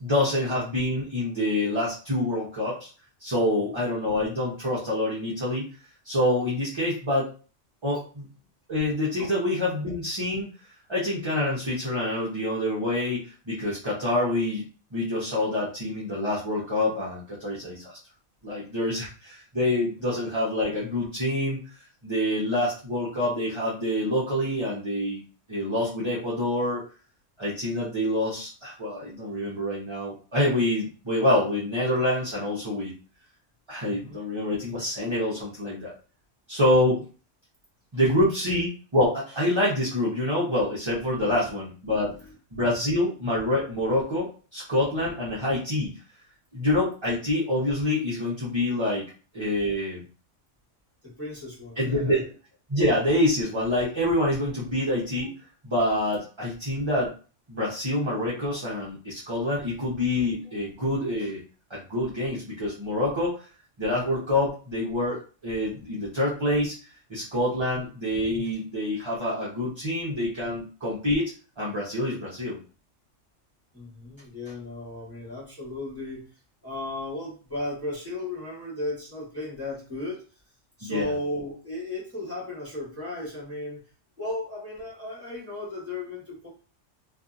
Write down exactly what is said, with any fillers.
doesn't have been in the last two World Cups. So I don't know. I don't trust a lot in Italy. So in this case, but oh, uh, the things that we have been seeing, I think Canada and Switzerland are the other way because Qatar, we we just saw that team in the last World Cup, and Qatar is a disaster. Like there's, they doesn't have like a good team. The last World Cup they have the locally, and they, they lost with Ecuador. I think that they lost. Well, I don't remember right now. I we, we well with Netherlands and also with, I don't remember. I think it was Senegal, something like that. So the group C, well, I, I like this group, you know, well, except for the last one, but Brazil, Mar- Morocco, Scotland, and Haiti. You know, Haiti obviously is going to be like, uh, The princess one. and the, the- yeah, the easiest one. Like everyone is going to beat Haiti, but I think that Brazil, Morocco, and Scotland, it could be a good, uh, a good games because Morocco, the last World Cup, they were uh, in the third place. Scotland, they they have a, a good team, they can compete, and Brazil is Brazil. Hmm. Yeah, no, I mean, absolutely. Uh, well, but Brazil, remember that it's not playing that good, Yeah, so it, it could happen a surprise. I mean, well, I mean, I, I I know that they're going to put.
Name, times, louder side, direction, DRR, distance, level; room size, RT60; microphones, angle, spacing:
voice 1, 0.0-2.9 3.2-5.7 6.0-7.3 7.8-8.3 8.7-10.5 10.9-14.6 14.9-18.0 18.4-21.6 22.0-25.2 25.5-26.8 27.4-32.9 33.7-35.9 36.5-37.0 37.9-42.1 42.5-45.9 46.5-49.1 49.3-50.0 51.8-52.3 52.7-55.3 55.6-57.1 57.5-61.4 61.7-63.4 63.8-66.7 67.1-71.3 71.6-72.6 80.8-81.1, left 1 dB, 30° right, -7 dB, 0.6 m, -26 dB
voice 2, 33.8-34.2 36.9-37.0 41.2-41.5 41.9-42.7 51.0-52.2 55.2-55.3 60.4-60.6 73.7-76.3 76.6-80.4 80.8-83.8 84.2-86.5, left 2 dB, 10° right, -4 dB, 1.1 m, -35 dB
2.6 x 2.5 x 2.4 m, 0.37 s
omnidirectional pair, 1.3 m